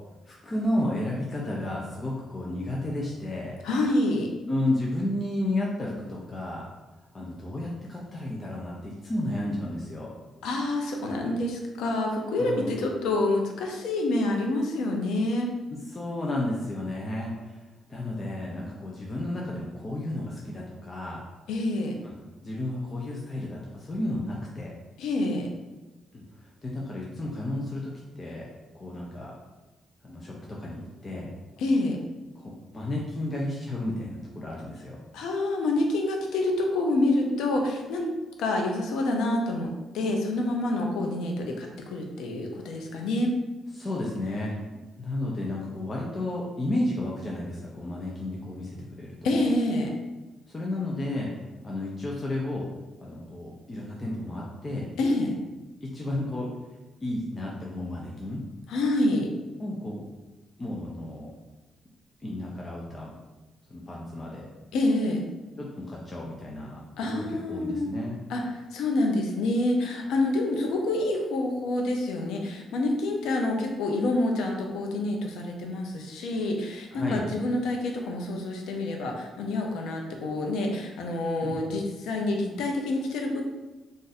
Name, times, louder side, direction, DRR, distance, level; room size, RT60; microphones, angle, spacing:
voice 1, 0.3-3.5 4.5-6.7 7.1-10.1 12.4-12.7 15.7-17.6 17.9-21.2 22.0-22.1 22.4-24.7 26.1-28.4 28.7-29.3 30.0-31.3 32.3-35.0 43.7-44.6 45.0-49.3 50.5-51.3 51.6-52.7 53.0-54.9 55.8-56.5 57.0-58.4 59.6-60.0 60.6-61.3 62.2-63.1 63.7-64.5 65.6-66.8 67.1-68.2 76.9-77.3 81.4-81.6, left 1 dB, 30° left, -4 dB, 0.5 m, -32 dB
voice 2, 3.6-4.3 10.4-15.5 21.5-21.9 25.0-25.5 31.6-32.0 35.1-38.1 38.4-43.4 49.2-49.9 55.0-55.4 58.7-59.3 64.7-65.2 67.0-67.9 68.3-83.4, left 2 dB, 85° left, 2 dB, 0.5 m, -27 dB
2.5 x 2.5 x 4.0 m, 1.1 s
cardioid pair, 90°, 0 cm